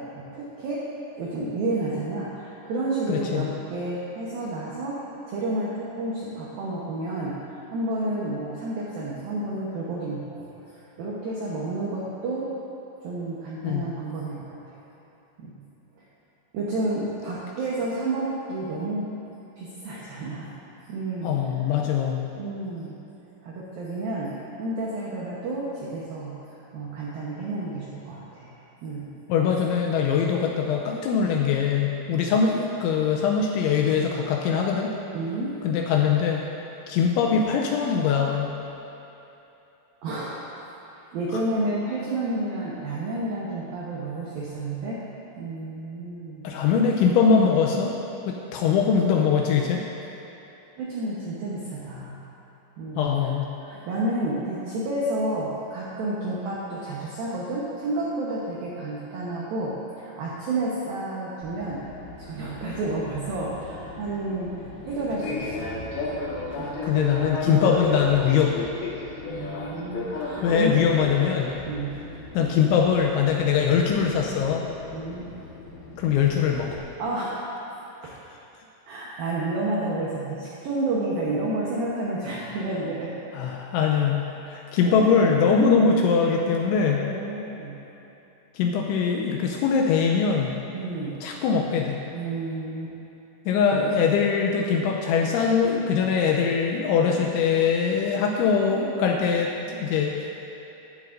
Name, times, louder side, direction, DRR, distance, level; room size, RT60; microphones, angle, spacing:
voice 1, 0.1-0.8 1.2-5.0 5.3-7.4 7.7-10.2 11.0-12.5 13.0-14.8 15.4-15.7 16.0-16.1 16.5-19.1 19.6-20.6 20.9-21.3 22.4-22.9 23.4-26.4 26.7-28.5 28.8-29.1 35.1-35.5 40.0-40.5 40.9-45.0 45.4-46.4 50.8-52.2 52.8-53.3 53.6-61.8 62.2-64.5 64.9-65.5 66.6-66.9 67.5-67.7 69.3-70.8 71.6-72.0 74.9-75.3 77.0-77.4 78.0-78.2 78.9-83.1 84.5-85.9 86.9-87.8 90.7-91.2 92.1-92.9 93.7-93.9, right 2 dB, 80° right, -6 dB, 2.1 m, -30 dB
voice 2, 3.1-3.5 13.6-13.9 21.2-22.3 29.3-34.9 35.6-36.4 36.9-38.5 41.3-41.4 46.4-47.9 48.3-49.8 53.0-53.5 66.8-68.6 70.4-71.5 72.3-74.7 76.0-76.8 83.3-87.1 88.6-90.5 91.2-92.0 93.5-100.2, left 6 dB, 85° left, 1 dB, 2.8 m, -22 dB
Fixed-wing aircraft airplane, 61.4-76.8, left 2 dB, 60° left, 2.7 m, -35 dB
14.5 x 11.0 x 2.6 m, 3.0 s
omnidirectional pair, 5.8 m